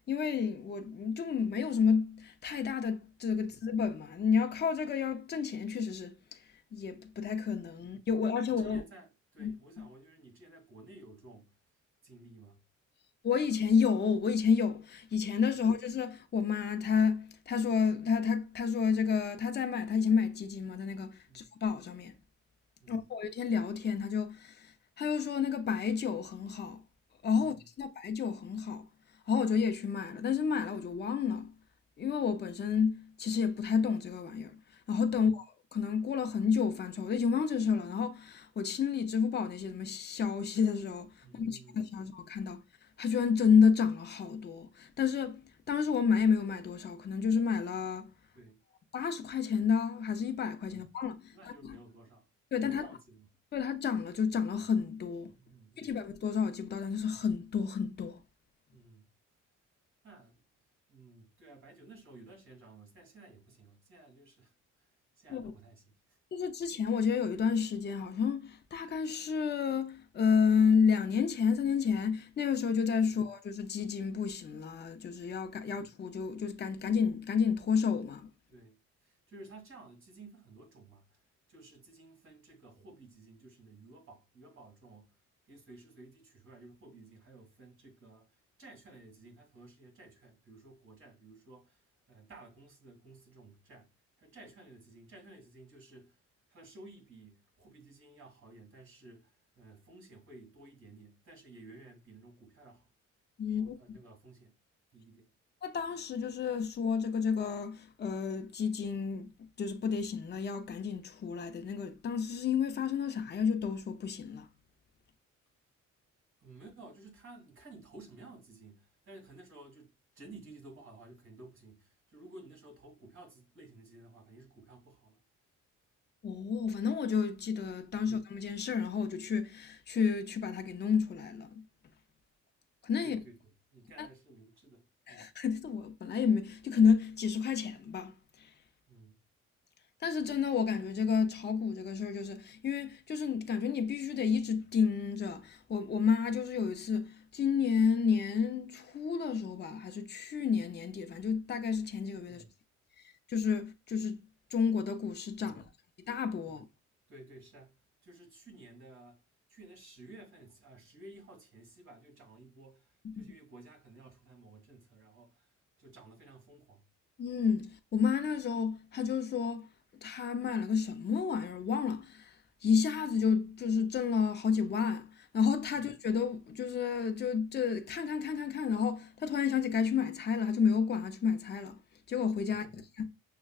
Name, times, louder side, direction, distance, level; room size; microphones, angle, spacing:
voice 1, 0.1-6.4 6.7-8.8 9.4-9.5 13.2-22.1 22.9-26.8 27.2-28.9 29.3-31.5 32.0-34.6 34.9-35.4 35.7-42.6 43.0-45.4 45.7-48.1 48.9-51.8 52.5-52.9 53.5-55.3 55.8-58.2 65.3-65.5 66.3-78.3 103.4-103.8 105.6-109.3 109.6-114.5 126.2-131.6 132.8-133.2 134.0-134.1 135.1-138.5 140.0-152.4 153.3-154.2 154.5-155.6 156.1-156.6 163.2-163.3 167.2-169.7 170.0-172.4 172.6-181.8 182.1-183.1, left 6 dB, 35° left, 0.6 m, -30 dB
voice 2, 8.4-11.5 12.0-12.6 21.3-21.5 22.8-23.1 27.4-27.6 35.1-35.3 41.2-41.8 48.3-48.6 50.7-50.9 51.3-52.3 52.5-53.3 55.3-55.9 58.7-59.1 60.0-60.4 60.9-64.5 64.8-64.9 65.2-65.8 66.1-66.2 73.0-73.3 78.5-81.2 81.5-85.1 85.5-88.3 88.6-93.9 94.2-96.2 96.5-102.9 103.6-104.5 104.9-105.3 116.4-125.2 127.9-128.2 133.0-133.4 133.7-135.3 138.9-139.2 152.3-152.5 155.4-155.7 156.5-156.6 157.1-157.7 158.0-159.2 159.5-165.5 165.8-166.8 175.7-175.9 182.5-182.8, right 2 dB, 45° right, 2.3 m, -54 dB
6.4 x 2.3 x 2.3 m
cardioid pair, 90°, 30 cm